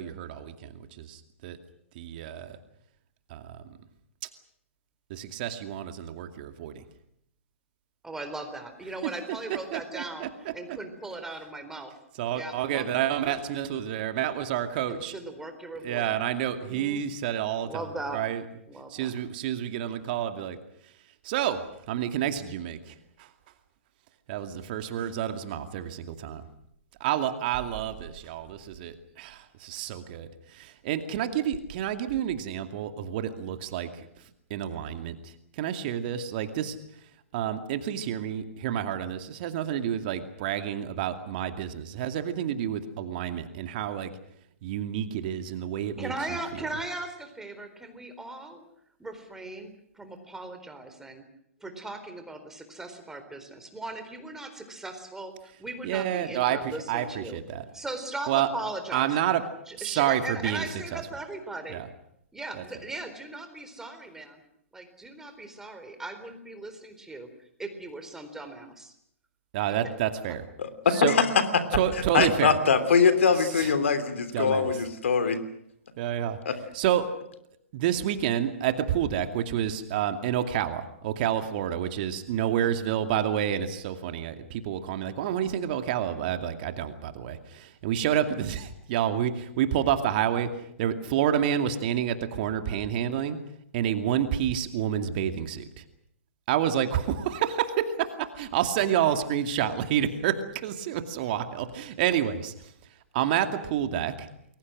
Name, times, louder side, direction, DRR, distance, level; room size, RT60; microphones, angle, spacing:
voice 1, 0.0-1.6 1.9-2.6 3.3-3.6 5.1-6.8 9.0-9.1 9.7-10.3 12.2-15.1 15.8-17.8 18.1-18.4 18.9-20.6 21.2-21.6 21.9-23.3 24.3-26.4 27.0-34.1 34.5-36.8 37.3-44.1 44.6-46.4 55.8-57.6 58.3-58.5 58.9-59.4 59.8-60.6 60.9-61.0 61.7-61.9 62.5-62.6 69.5-70.4 70.9-71.2 71.7-72.5 73.4-73.7 74.3-74.7 76.0-76.4 76.7-77.1 77.7-90.5 90.8-93.4 93.7-95.8 96.5-102.5 103.1-104.3, right 10 dB, 40° right, 8 dB, 2.4 m, -29 dB
voice 2, 8.0-11.9 12.3-13.4 14.9-16.3 16.6-17.0 17.6-18.2 18.7-19.2 46.0-48.6 49.0-51.3 51.6-55.3 55.6-57.4 57.7-59.3 59.7-61.8 62.3-64.4 64.7-68.9 69.8-70.0, right 2 dB, 5° right, 7 dB, 4.2 m, -38 dB
voice 3, 70.6-71.4 71.7-71.8 72.1-75.4 76.4-76.6, left 5 dB, 65° left, 11 dB, 3.2 m, -22 dB
29.5 x 22.0 x 6.3 m, 0.72 s
figure-of-eight pair, 120°, 7 cm